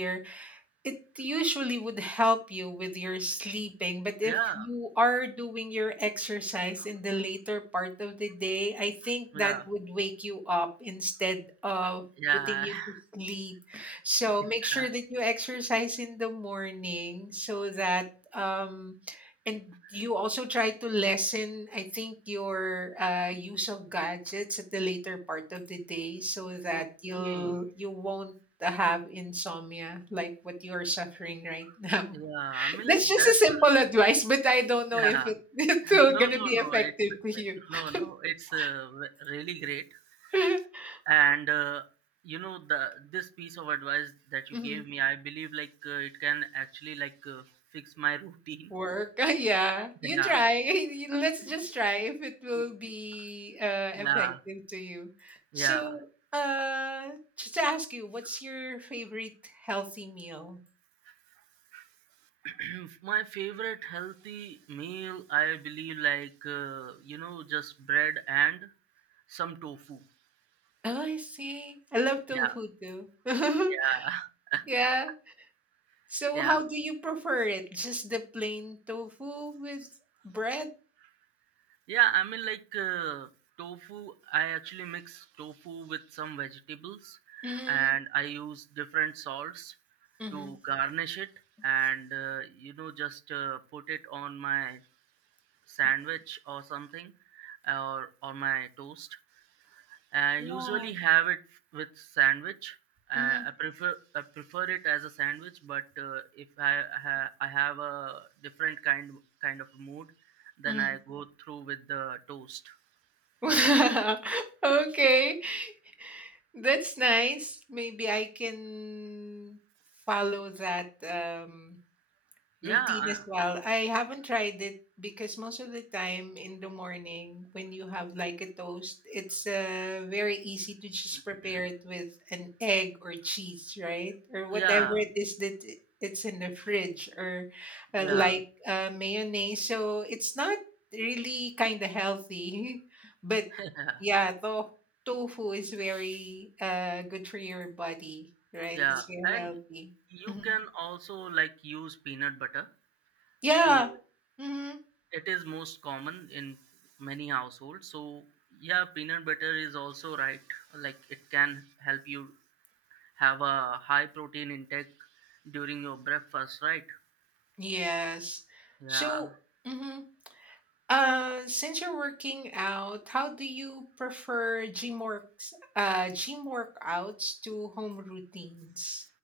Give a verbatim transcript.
it usually would help you with your sleeping. But if Yeah, you are doing your exercise in the later part of the day, I think that yeah, would wake you up instead of putting yeah, you to sleep. So make sure that you exercise in the morning so that um and you also try to lessen, I think, your uh, use of gadgets at the later part of the day so that okay, you'll you won't have insomnia like what you're suffering right now. yeah. I mean, like That's just a there's a simple advice, but I don't know if yeah. it, it's still No, gonna no, be no. It's effective to you. no, no. It's uh, ve- really great. And uh, you know the this piece of advice that you gave Mhm. me, I believe like uh, it can actually like uh, fix my routine. Work, yeah. You Yeah, try. Let's just try if it will be uh, yeah, effective to you. yeah. So, uh, just to ask you, what's your favorite healthy meal? My favorite healthy meal, I believe, like uh, you know, just bread and some tofu. Oh, I see. I love Yeah, tofu too. yeah, Yeah. So, yeah. how do you prefer it? Just the plain tofu with bread? Yeah, I mean, like uh, tofu, I actually mix tofu with some vegetables Mm-hmm. and I use different salts Mm-hmm. to garnish it and, uh, you know, just uh, put it on my sandwich or something or on my toast. I usually Wow. have it with sandwich. Uh, Mm-hmm. I prefer I prefer it as a sandwich, but uh, if I ha- I have a different kind kind of mood, then I Mm-hmm. go through with the toast. Okay. That's nice. Maybe I can follow that um, Yeah, routine as uh, well. I haven't tried it because most of the time in the morning, when you have like a toast, it's uh, very easy to just prepare it with an egg or cheese, right? Or whatever yeah, it is that i- it's in the fridge, or uh, yeah, like uh, mayonnaise. So it's not really kind of healthy, but yeah, to- tofu is very uh, good for your body, right? yeah. It's very And healthy. you Mhm. can also like use peanut butter to. Yeah. Mhm. It is most common in many households. So yeah, peanut butter is also right. Like it can help you have a high protein intake during your breakfast, right? Yes. Yeah. So, mhm. uh, since you're working out, how do you prefer gym works, uh, gym workouts to home routines?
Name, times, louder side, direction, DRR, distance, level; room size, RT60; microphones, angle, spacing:
voice 1, 0.0-12.0 12.5-12.7 13.1-18.0 18.3-28.3 28.6-32.2 32.5-38.0 38.5-38.7 40.3-41.0 44.5-44.8 48.7-56.0 56.3-60.6 70.8-74.1 74.7-75.1 76.1-79.9 80.3-80.7 87.4-87.9 90.2-90.5 100.4-100.9 103.2-103.4 110.6-110.9 113.4-115.7 116.0-119.6 120.1-121.8 122.6-124.7 125.0-135.7 136.0-140.6 140.9-143.4 144.0-144.6 145.1-148.3 148.5-148.8 149.1-149.9 150.3-150.5 153.4-153.9 154.4-154.8 167.6-169.3 169.7-170.0 170.3-170.6 170.9-179.0, right 1 dB, 5° right, 7 dB, 0.6 m, -31 dB
voice 2, 4.2-4.7 9.3-9.6 12.2-13.0 13.7-13.8 14.6-14.9 26.7-26.9 27.2-27.6 32.1-33.3 34.9-35.3 36.1-36.9 37.6-40.3 41.1-41.8 42.2-47.4 47.7-48.7 50.0-50.4 52.6-52.7 54.0-54.4 55.5-55.9 61.7-61.8 62.4-68.7 69.3-70.0 72.3-72.5 73.7-74.6 76.3-76.6 81.9-83.3 83.6-89.7 90.3-91.3 91.6-94.8 95.7-99.1 99.9-101.4 101.7-102.8 103.1-108.3 108.6-110.1 110.6-112.8 122.6-123.3 131.3-131.6 134.5-135.0 138.0-138.3 143.5-144.0 148.7-149.5 150.1-152.7 153.7-153.8 155.1-156.6 157.0-158.2 158.5-160.9 161.3-162.3 163.2-164.8 165.5-167.0 168.8-169.2, right 11 dB, 85° right, 13 dB, 1.1 m, -32 dB
8.7 x 4.8 x 4.7 m, 0.35 s
supercardioid pair, 150°, 48 cm